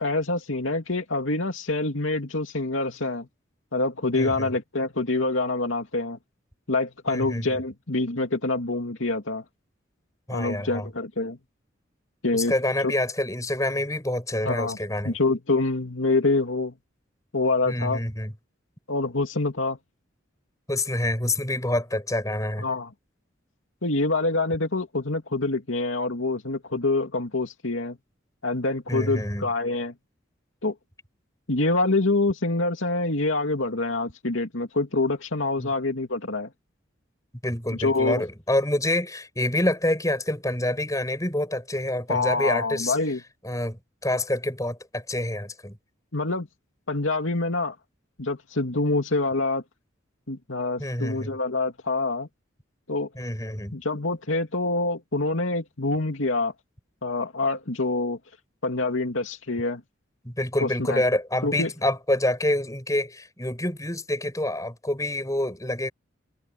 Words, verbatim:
ऐसा सीन है कि अभी ना सेल्फ मेड जो सिंगर्स हैं, मतलब खुद ही गाना हम्म लिखते हैं, खुद ही वो गाना बनाते हैं। लाइक हम्म अनूप हम्म, हम्म। जैन बीच में कितना बूम किया था। हाँ अनूप यार, हाँ। जैन करके कि उसका गाना जो, भी आजकल इंस्टाग्राम में भी बहुत चल रहा है, हाँ, उसके गाने। जो तुम मेरे हो, वो वाला हम्म था। हम्म हम्म। और हुस्न था। हुस्न है, हुस्न भी बहुत अच्छा गाना है। हाँ, तो ये वाले गाने देखो उसने खुद लिखे हैं और वो उसने खुद कंपोज किए हैं, एंड देन खुद हम्म हम्म गाए हैं। तो ये वाले जो सिंगर्स हैं ये आगे बढ़ रहे हैं आज की डेट में, कोई प्रोडक्शन हाउस हम्म। आगे नहीं बढ़ रहा है। बिल्कुल जो, बिल्कुल। और और मुझे ये भी लगता है कि आजकल पंजाबी गाने भी बहुत अच्छे हैं, और पंजाबी हाँ आर्टिस्ट भाई, खास करके बहुत अच्छे हैं आजकल। मतलब पंजाबी में ना, जब सिद्धू मूसेवाला अ, हम्म सिद्धू हम्म मूसेवाला था, तो हम्म हम्म हम्म जब वो थे तो उन्होंने एक बूम किया अ, आ- जो पंजाबी इंडस्ट्री है बिल्कुल बिल्कुल उसमें, यार। आप भी, क्योंकि आप जाके उनके यूट्यूब व्यूज देखे तो आपको भी वो लगे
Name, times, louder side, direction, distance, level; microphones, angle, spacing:
voice 1, 0.0-3.3 3.7-6.2 6.7-9.4 10.3-11.4 12.2-12.5 12.8-12.9 14.4-14.8 15.0-16.7 17.3-18.0 18.9-19.8 22.6-22.9 23.8-28.0 28.4-29.9 30.6-30.7 31.5-36.5 37.8-38.2 42.1-43.2 46.1-46.5 46.9-47.7 48.2-49.6 50.3-52.3 52.9-53.1 53.7-56.5 57.0-58.2 58.6-59.8 60.6-61.0 61.4-61.7, left 2 dB, 85° left, 2.7 m, -26 dB
voice 2, 4.1-4.5 7.1-7.5 10.3-10.9 12.3-15.2 17.7-18.3 20.7-22.7 28.9-29.5 35.6-35.7 37.4-43.0 43.4-45.7 50.8-51.3 53.1-53.7 60.2-65.9, left 1 dB, 15° left, 6.7 m, -27 dB
head